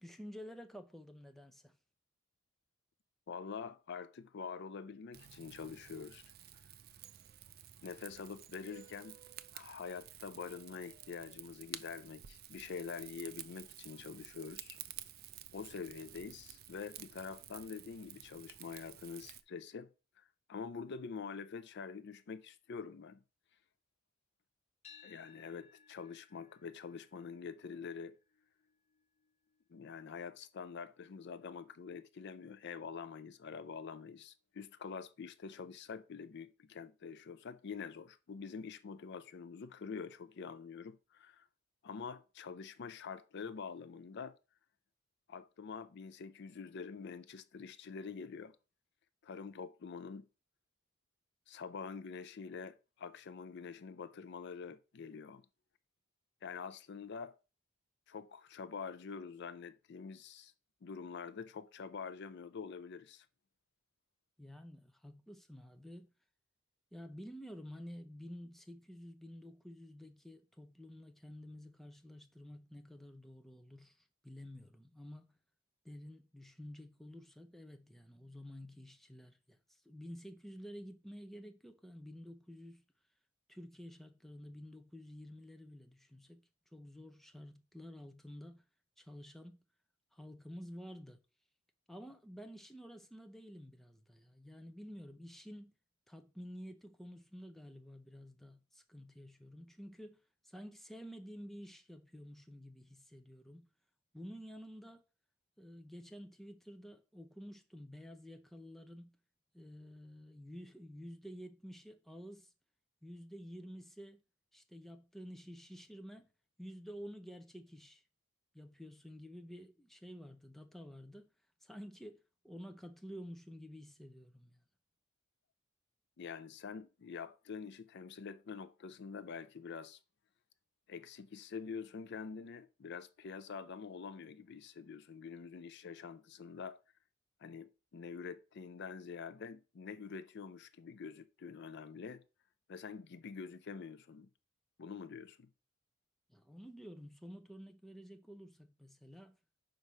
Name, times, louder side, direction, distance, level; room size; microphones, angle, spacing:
voice 1, 0.0-1.8 64.4-66.1 66.9-75.4 75.8-82.8 83.5-88.6 89.0-89.6 90.1-91.2 91.9-95.7 96.1-103.7 104.1-105.0 105.6-109.2 109.5-112.5 113.0-114.2 114.5-116.3 116.6-118.0 118.5-121.3 121.6-124.6 146.3-149.4, equal, ahead, 0.5 m, -51 dB
voice 2, 3.3-6.3 7.8-9.2 9.5-14.8 15.5-23.2 25.0-28.2 29.7-41.5 41.8-44.4 45.3-48.6 49.2-50.3 51.5-55.4 56.4-57.4 58.1-60.5 60.8-63.3 126.2-130.0 130.9-136.8 137.4-142.2 142.7-144.3 144.8-145.5, left 5 dB, 55° left, 0.4 m, -46 dB
Rain / Fire, 5.1-19.4, right 12 dB, 45° right, 0.4 m, -52 dB
sound 1, 24.8-33.0, left 7 dB, 35° left, 0.8 m, -65 dB
5.1 x 4.7 x 5.5 m
head